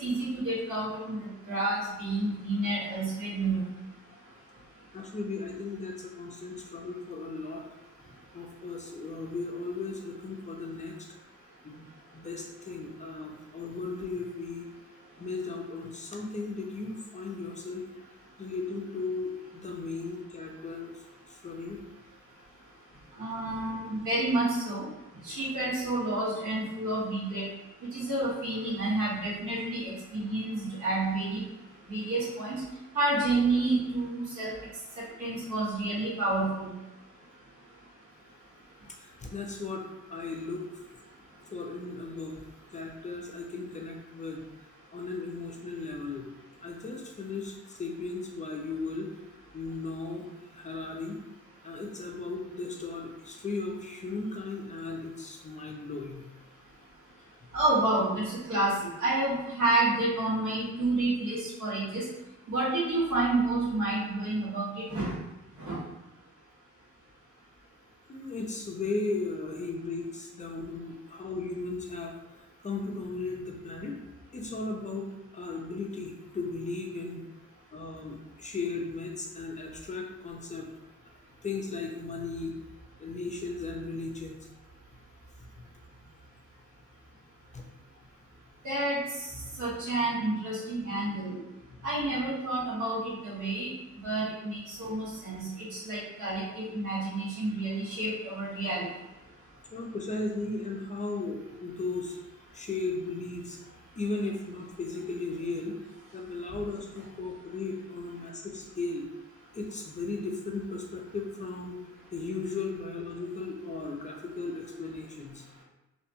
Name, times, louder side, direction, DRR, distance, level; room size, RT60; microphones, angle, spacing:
voice 1, 0.0-3.6 23.2-24.9 25.2-27.4 27.9-31.4 31.9-32.6 32.9-34.5 35.0-36.7 57.5-58.7 59.0-62.0 62.5-65.1 65.6-65.8 88.6-89.0 89.6-91.4 91.8-93.7 94.0-98.9, right 2 dB, 80° right, -7 dB, 1.4 m, -29 dB
voice 2, 4.9-7.6 8.3-11.1 11.6-11.8 12.1-14.7 15.2-17.9 18.4-21.8 38.9-41.0 41.5-42.4 42.7-44.4 44.9-46.3 46.6-49.1 49.5-51.2 51.6-56.2 68.1-72.1 72.6-74.0 74.3-77.2 77.7-80.7 81.4-82.5 83.0-84.4 85.5-85.6 87.5-87.6 89.3-89.6 91.7-91.9 99.7-102.3 102.5-103.6 104.0-105.8 106.1-109.1 109.5-111.8 112.1-115.4, left 3 dB, 25° left, 0 dB, 0.4 m, -36 dB
2.8 x 2.1 x 2.9 m, 1.0 s
cardioid pair, 90°, 30 cm